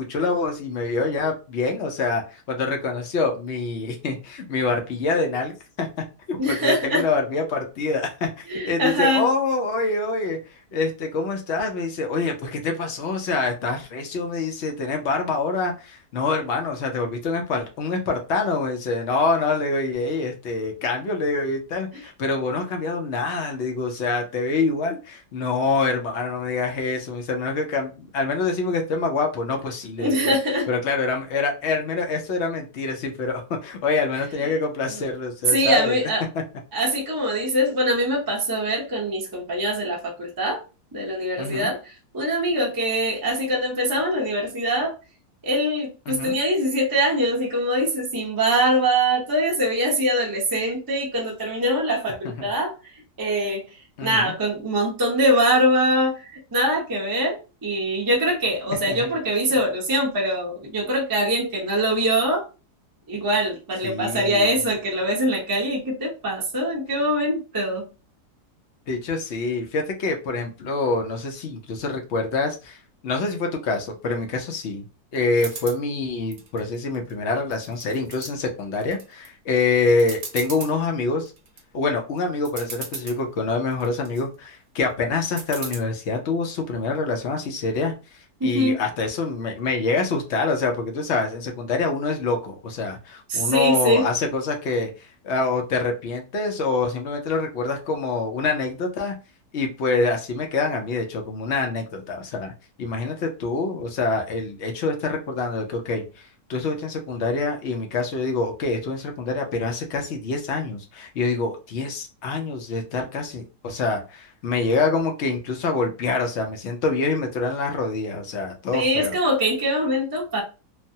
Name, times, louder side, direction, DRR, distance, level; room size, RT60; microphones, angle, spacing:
voice 1, 0.0-5.9 6.3-30.3 30.7-35.9 41.4-41.7 46.1-46.4 52.2-52.5 54.0-54.3 58.9-59.1 63.8-64.5 68.9-72.8 73.0-74.8 75.1-81.3 81.7-87.9 88.4-99.1 99.5-102.5 102.8-119.2, left 3 dB, 60° left, 3 dB, 0.7 m, -26 dB
voice 2, 6.4-7.1 8.5-9.2 30.0-30.7 34.9-35.0 35.5-36.2 36.7-40.6 40.9-44.9 45.4-52.7 53.2-53.6 54.0-62.4 63.1-67.9 88.4-88.8 93.3-94.1 118.7-120.4, equal, 20° right, -2 dB, 0.6 m, -23 dB
sound 1, 75.4-75.8 76.3-77.1 77.5-78.3 78.8-79.3 79.6-79.7 80.0-80.7 81.3-81.6 82.2-82.3 82.4-83.2 83.7-84.2 85.4-85.8, right 4 dB, 55° right, 1.0 m, -36 dB
3.3 x 2.1 x 2.7 m, 0.32 s
omnidirectional pair, 1.7 m